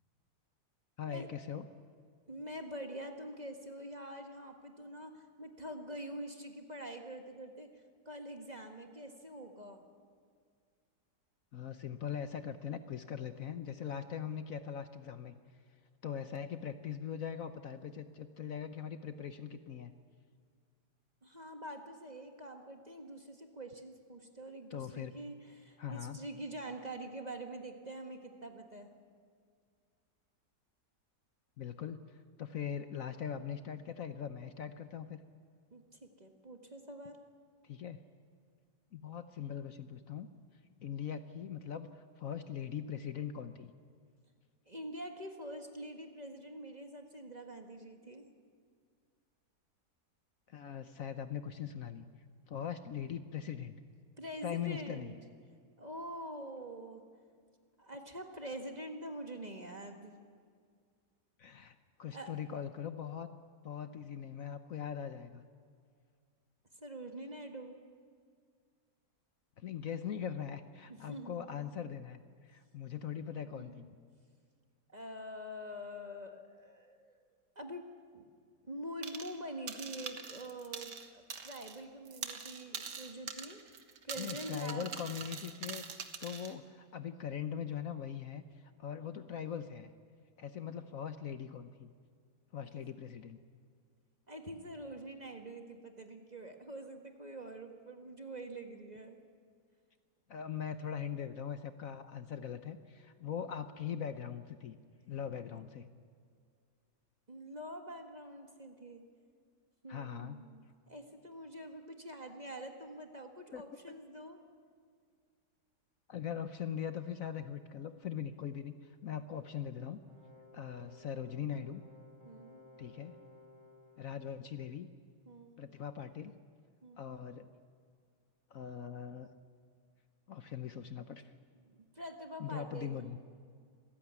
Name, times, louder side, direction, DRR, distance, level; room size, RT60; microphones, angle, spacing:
voice 1, 1.0-1.7 11.5-15.4 16.0-19.9 24.7-25.1 25.8-26.2 31.6-35.2 37.6-38.0 38.9-40.3 40.8-43.7 50.5-52.1 52.5-53.8 54.4-55.1 61.4-63.3 63.6-65.4 69.6-73.9 84.2-85.8 86.2-88.4 88.8-89.9 90.4-91.9 92.5-93.4 100.3-104.8 105.1-105.9 109.9-110.4 113.5-113.6 116.1-120.0 120.5-121.8 122.8-123.1 124.0-124.9 125.6-126.3 127.0-127.5 128.5-129.3 130.3-131.3 132.4-133.2, left 8 dB, 60° left, 10 dB, 1.1 m, -41 dB
voice 2, 2.3-9.8 21.2-28.9 35.7-37.2 44.6-48.2 54.2-55.1 55.8-57.0 57.8-60.1 62.1-62.3 66.7-67.8 70.9-71.7 73.4-73.9 74.9-77.2 77.5-77.9 78.1-78.2 78.6-84.9 94.3-99.2 107.3-109.0 109.8-114.4 122.2-122.6 125.2-125.6 126.8-127.0 131.6-133.1, right 1 dB, 25° right, 4 dB, 1.6 m, -46 dB
sound 1, 79.0-79.4 79.7-81.8 82.1-86.5, right 6 dB, 70° right, 1.9 m, -44 dB
sound 2, 120.1-124.0, left 1 dB, 90° right, 5.0 m, -57 dB
26.5 x 15.0 x 9.6 m, 2.1 s
omnidirectional pair, 1.9 m